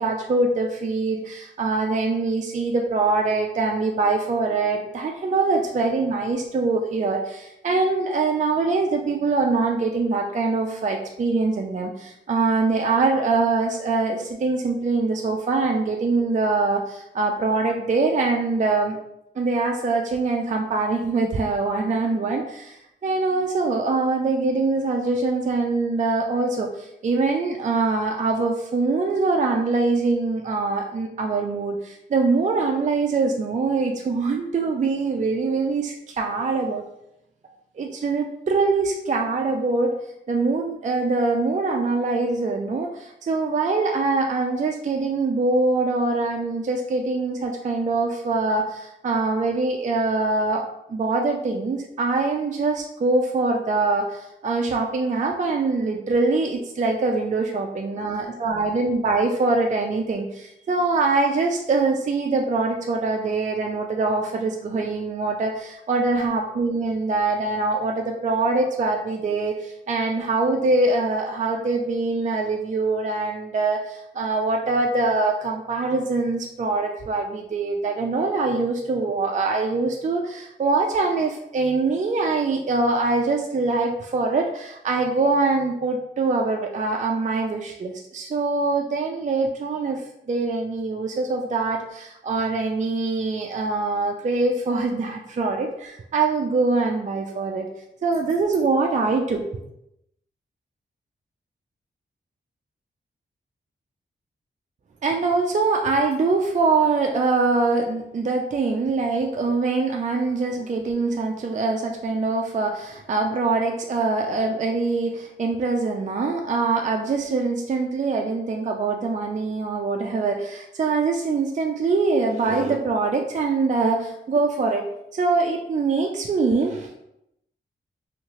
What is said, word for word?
touch with the feet, uh, then we see the product and we buy for it. That and all, it's very nice to hear. And uh, nowadays, the people are not getting that kind of uh, experience in them. Uh, they are uh, s- uh, sitting simply in the sofa and getting the uh, product there, and um, they are searching and comparing with uh, one on one. And also, uh, they're getting the suggestions, and uh, also even uh, our phones are analyzing uh, n- our mood. The mood analyzers, no, it's want to be very very scared about. It's literally scared about the mood, uh, the mood analyzer, no. So while uh, I'm just getting bored, or I'm just getting such kind of uh, uh, very uh, bother things, I am just go for the uh, shopping app, and literally it's like a window shopping, uh, so I didn't buy for it anything. So I just uh, see the products what are there, and what are the offer is going, what are what are happening in that, and uh, what are the products will be there, and how they uh, how they've been uh, reviewed, and uh, uh, what are the comparisons products will be there. That and all I used to wa- I used to watch, and if any I uh, I just liked for it, I go and put to our uh, uh, my wish list. So then later on, if there are any uses of that, or any uh, crave for that product, I will go and buy for it. So this is what I do. And also I do for uh, the thing, like uh, when I'm just getting such uh, such kind of uh, uh, products uh, uh, very impressive now, uh, I just instantly, I didn't think about the money or whatever, so I just instantly uh, buy the products and uh, go for it. So it makes me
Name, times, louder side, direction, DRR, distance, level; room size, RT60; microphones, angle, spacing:
voice 1, 0.0-19.0 19.4-36.8 37.8-40.0 40.3-50.6 50.9-97.7 98.0-99.6 105.0-124.9 125.1-126.9, right 3 dB, 40° right, 2 dB, 0.4 m, -23 dB
2.8 x 2.7 x 2.9 m, 0.81 s
cardioid pair, 55°, 20 cm